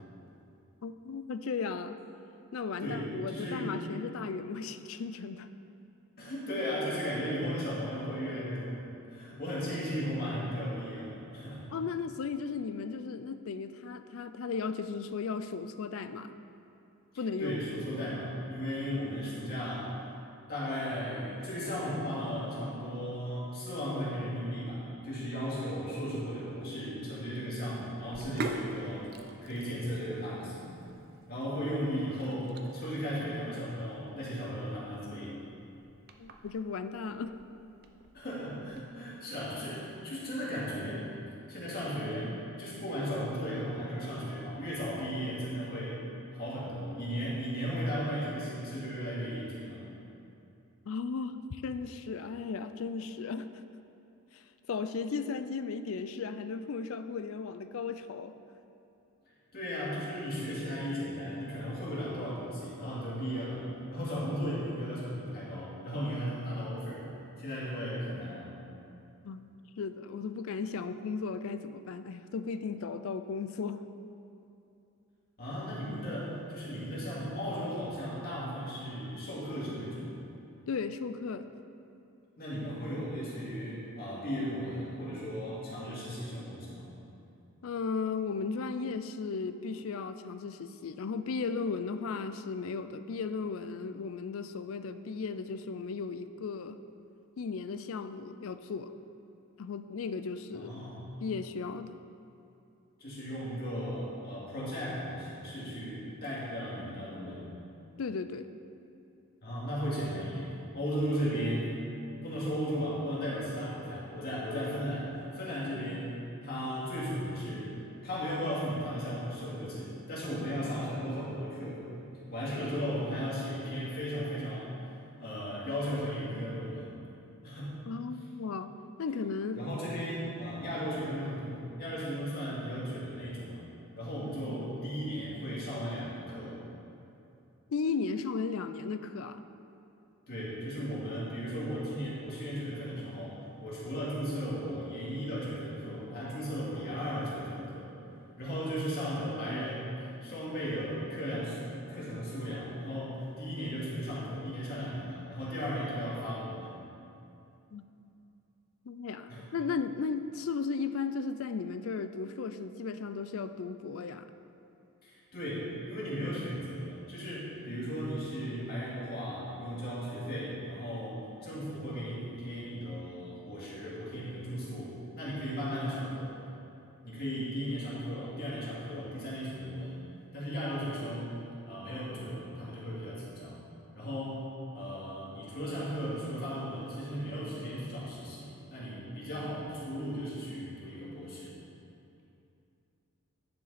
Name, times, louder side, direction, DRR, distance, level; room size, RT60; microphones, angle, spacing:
voice 1, 0.8-2.0 2.5-5.5 11.7-16.3 17.2-17.7 36.2-37.4 50.9-53.6 54.3-54.4 54.7-58.3 69.2-73.8 80.7-81.5 87.6-96.8 97.4-98.9 99.6-100.8 101.2-102.0 108.0-108.5 127.9-129.6 137.7-139.4 157.7-157.8 158.9-164.3, left 5 dB, 70° left, 10 dB, 0.4 m, -36 dB
voice 2, 2.8-3.7 6.2-11.7 17.4-19.9 20.5-29.1 29.4-30.7 31.3-35.3 38.1-41.1 41.5-46.0 46.3-49.8 59.5-63.6 63.9-67.0 67.4-68.5 75.4-80.1 82.4-86.9 100.5-101.0 103.0-107.5 109.4-111.8 112.2-115.1 115.3-117.7 118.0-121.8 122.3-124.7 125.2-126.9 127.4-127.8 129.5-133.7 134.0-136.6 140.3-147.9 148.4-149.9 150.2-151.6 151.9-156.7 159.3-159.5 165.0-176.3 177.0-180.0 180.3-181.4 181.7-183.6 183.9-184.5 184.7-191.5, equal, 45° left, -7 dB, 2.3 m, -36 dB
Sink (filling or washing), 28.0-38.8, right 2 dB, 45° right, 0.6 m, -45 dB
10.5 x 6.6 x 4.2 m, 2.7 s
head